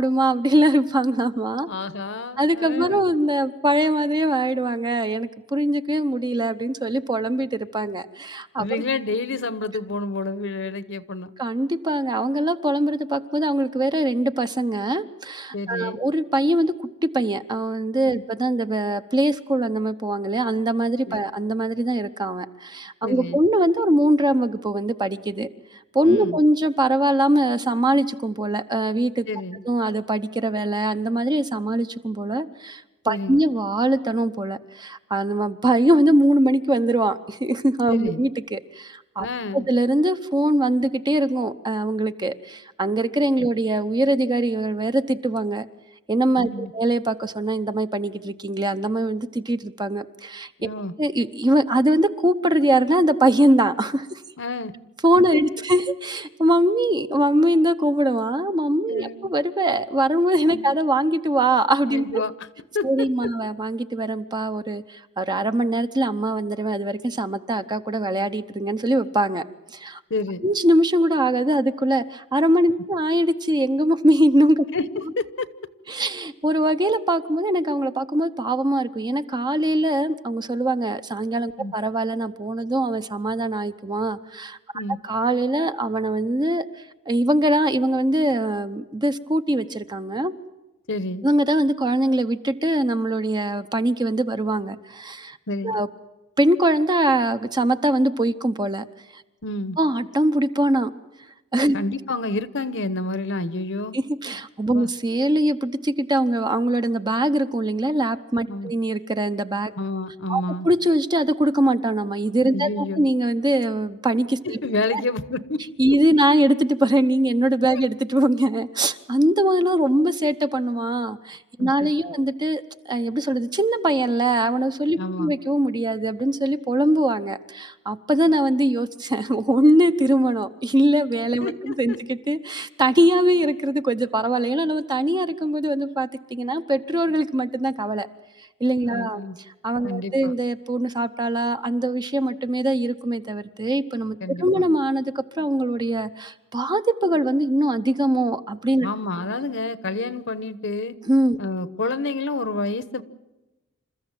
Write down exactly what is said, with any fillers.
குடுமா அப்படிலாம் இருப்பாங்களாமா. ஆஹா! அ. அதுக்கப்புறம் இந்த பழைய மாதிரியே ஆயிடுவாங்க. எனக்கு புரிஞ்சுக்கவே முடியல அப்படின்னு சொல்லி பொலம்பிட்டு இருப்பாங்க. அப்புறம் இவங்கலாம் டெய்லி சம்பளத்துக்கு போணும் போல வே வேலைக்கு அப்பன்னா. கண்டிப்பாங்க. அவங்கலாம் புலம்புறத பார்க்கும்போது அவங்களுக்கு வேற ரெண்டு பசங்க. அ சரி. ஒரு பையன் வந்து குட்டி பையன். அவன் வந்து ம். இப்ப தான் இந்த வ ப்ளே ஸ்கூல் அந்த மாரி போவாங்க இல்லையா? அந்த மாதிரி ப ம். அந்த மாதிரி தான் இருக்கான் அவன். அவங்க சரி. பொண்ணு வந்து ஒரு மூன்றாம் வகுப்பு வந்து படிக்குது. பொண்ணு ம். கொஞ்சம் பரவாயில்லாம சமாளிச்சுக்கும் போல. அ வீட்டுக்கு சரி. வந்ததும் அது படிக்கிற வேல, அந்த மாதிரி சமாளிச்சுக்கும் போல. சரி. பையன் வாலுத்தனம் போல. அந்த ம பையன் வந்து மூணு மணிக்கு வந்துருவான். அவங்க சரி. வீட்டுக்கு. ஆ. அப்போதுலருந்து ஃபோன் வந்துகிட்டே இருக்கும் அ அவங்களுக்கு. அங்க இருக்கிற எங்களுடைய உயரதிகாரிகள் வேற திட்டுவாங்க. என்னம்மா இது ம். வேலைய பார்க்க சொன்னா இந்த மாரி பண்ணிக்கிட்டு இருக்கீங்களே! அந்த மாரி வந்து திட்டிட்டு இருப்பாங்க. ஓ! எனக்கு இ இவன் அது வந்து கூப்பிடுறது யாருன்னா, அந்த பையன் தான். ஆ. ஃபோன எடுத்து மம்மி மம்மின்னு தான் கூப்பிடுவான். "மம்மி எப்ப ம். வருவ? வரும்போது எனக்கு ம். அத வாங்கிட்டு வா" வாங்கிட்டு அப்படின்னு. வா. சரிம்மா வ வாங்கிட்டு வரேன்ப்பா. ஒரு ஒரு அரை மணி நேரத்தில அம்மா வந்துருவேன். அதுவரைக்கும் சமத்தா அக்கா கூட விளையாடிட்டு இருங்கன்னு சொல்லி வைப்பாங்க. சரி. அஞ்சு நிமிஷம் கூட ஆகாது. அதுக்குள்ள அரை மணி நேரம் ஆயிடுச்சு. எங்க மம்மி இன்னும் காணோம். ஒரு வகையில பார்க்கும்போது எனக்கு அவங்கள பார்க்கும்போது பாவமா இருக்கும். ஏன்னா காலையில அவங்க சொல்லுவாங்க, சாயங்காலம் கூட ம். பரவால்ல நான் போனதும் அவன் சமாதானம் ஆயிக்குவான். ஆனா ம். காலையில அவன வந்து இவங்க தான் இவங்க வந்து இது ஸ்கூட்டி வச்சிருக்காங்க. சரி. இவங்க தான் வந்து குழந்தைங்கள விட்டுட்டு நம்மளுடைய பணிக்கு வந்து வருவாங்க. சரி. அ பெண் குழந்த சமத்தா வந்து பொய்க்கும் போல. ம். அவன் அடம் பிடிப்பானாம். கண்டிப்பாங்க. இருக்காங்க இந்த மாரிலாம். ஐய்யய்யோ! அவங்க அப்பா! சேலைய பிடிச்சுக்கிட்டு அவங்க அவங்களோட இந்த பேக் இருக்கும் இல்லைங்களா? லேப் ம். மடிக்கணினி இருக்கிற அந்த பேக். ஆமா, ஆமா. அத புடிச்சு வச்சுட்டு அத குடுக்க மாட்டானாமா. இது இருந்தா ஐய்யய்யோ! தானே நீங்க வந்து பணிக்கு செல்வீங்க. வேலைக்கே போ இது நான் எடுத்துட்டு போறேன். நீங்க என்னோட பேக் எடுத்துட்டு போங்க. அந்த மாதிரிலாம் ரொம்ப சேட்டை பண்ணுவான். என்னாலயும் அச்சச்சோ! வந்துட்டு அ எப்படி சொல்றது? சின்ன பையன்ல அவன சொல்லி ஆமா. புரிய வைக்கவும் முடியாது அப்படின்னு சொல்லி புலம்புவாங்க. அப்பதான் நான் வந்து யோசிச்சேன். ஒண்ணு திருமணம். இல்ல வேலை மட்டும் செஞ்சுக்கிட்டு தனியாவே இருக்கிறது கொஞ்சம் பரவால்ல. ஏன்னா நம்ம தனியா இருக்கும்போது வந்து பார்த்துக்கிட்டீங்கன்னா, பெற்றோர்களுக்கு மட்டும் தான் கவல. இல்லைங்களா? ம். அவங்க வந்து கண்டிப்பா, இந்த பொண்ணு சாப்பிட்டாளா? அந்த விஷயம் மட்டுமே தான் இருக்குமே தவிர்த்து, இப்ப நம்ம கண்டிப்பா. திருமணம் ஆனதுக்கப்புறம் அவங்களுடைய பாதிப்புகள் வந்து இன்னும் அதிகமோ! அப்படின்னு ஆமா. அதாவதுங்க கல்யாணம் பண்ணிட்டு, ம். அ குழந்தைங்களும் ஒரு வயசு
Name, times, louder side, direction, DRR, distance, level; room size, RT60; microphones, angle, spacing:
voice 1, 0.0-1.7 2.4-8.7 11.4-16.7 17.1-25.5 25.9-29.3 29.6-39.3 39.5-45.7 46.1-50.7 51.0-54.2 55.0-62.2 62.8-69.4 69.7-70.0 70.4-74.6 75.9-84.6 85.0-86.6 87.1-90.3 91.2-95.4 95.6-95.9 96.4-98.8 99.8-100.9 101.5-101.8 103.9-109.7 110.3-114.6 114.9-115.0 115.8-138.1 138.6-139.2 139.6-148.9 151.1-151.4, right 1 dB, 20° right, 10 dB, 0.8 m, -22 dB
voice 2, 1.7-3.1 8.6-11.3 15.5-16.0 18.1-18.2 21.0-21.3 23.0-23.4 26.0-26.4 29.3-29.6 33.1-33.4 37.9-38.2 39.2-39.7 46.4-46.7 50.6-50.9 54.4-54.7 55.3-55.4 58.9-59.2 60.5-60.6 61.8-62.3 62.7-63.3 70.1-70.4 74.7-75.5 81.6-81.7 84.7-85.0 90.9-91.3 95.5-95.8 99.4-99.8 101.7-103.9 104.7-104.9 108.5-108.7 109.7-110.7 112.5-113.1 114.4-115.6 115.9-116.0 121.6-122.2 125.0-125.3 131.4-132.0 138.9-139.4 139.8-140.3 144.2-144.4 148.8-151.0 151.4-153.0, left 2 dB, 60° left, 15 dB, 1.0 m, -29 dB
27.5 x 14.0 x 9.1 m, 1.0 s
head